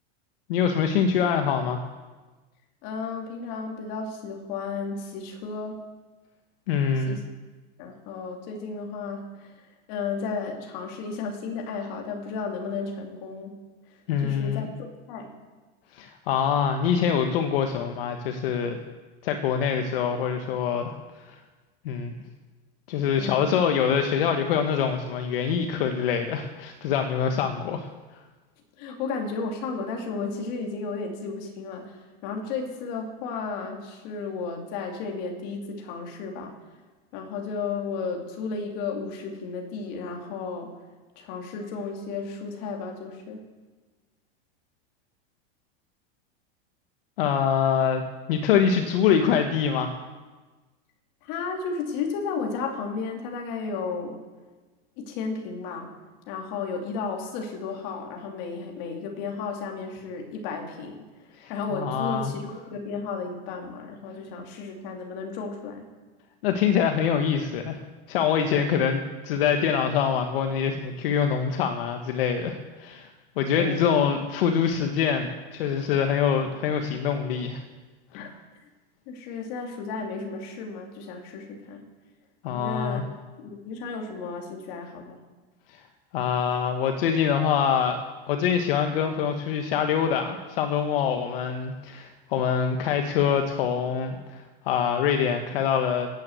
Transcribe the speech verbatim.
你有什么兴趣爱好吗？嗯，平常比较喜欢骑车，骑，嗯，然后最近的话，嗯，在尝试一项新的爱好，但不知道能不能成功，就是在嗯，种菜。啊，你以前有种过什么吗？就是在国内的时候，或者说，嗯，就是小的时候，有的学校里会有那种什么园艺课之类的，不知道你有没有上过？我感觉我上过，但是我其实已经有点记不清了。然后这次的话是我在这边第一次尝试吧，然后就我租了一个五十平的地，然后尝试种一些蔬菜吧，就是。呃，你特地去租了一块地吗？它就是其实就在我家旁边，它大概有一千平吧，然后有一到四十多号，然后每每一个编号下面是一百平，然后我租了其中啊，一个编号的一半嘛，然后就想试试看能不能种出来。那听起来很有意思。像我以前可能只在电脑上玩过那些什么 Q Q 农场啊之类的，我觉得你这种付诸实践确实是很有很有行动力。就是现在暑假也没什么事嘛，就想试试看。那啊你平常有什么兴趣爱好吗？啊，我最近的话，我最近喜欢跟朋友出去瞎溜达。上周末我们我们开车从啊瑞典开到了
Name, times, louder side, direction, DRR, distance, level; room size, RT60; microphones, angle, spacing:
voice 1, 0.5-1.8 6.7-7.2 14.1-14.7 15.9-18.8 19.2-20.9 21.2-21.4 21.8-22.1 22.9-27.9 47.2-48.0 48.3-49.9 61.4-61.5 61.8-62.3 66.4-67.8 68.1-73.1 73.4-77.6 78.1-78.3 82.4-83.0 85.7-85.8 86.1-88.0 88.3-96.1, left 7 dB, 70° left, 5 dB, 1.4 m, -25 dB
voice 2, 2.8-5.8 7.1-7.2 7.8-9.5 9.9-13.6 14.2-15.3 23.2-23.6 28.8-36.6 37.1-40.7 41.2-43.4 51.2-54.2 55.0-55.9 56.3-61.0 61.5-65.9 73.6-73.8 78.1-78.3 79.1-81.8 82.5-83.1 83.4-85.2, left 4 dB, 45° left, 2 dB, 2.8 m, -33 dB
13.0 x 9.3 x 7.9 m, 1.3 s
supercardioid pair, 165°, 30 cm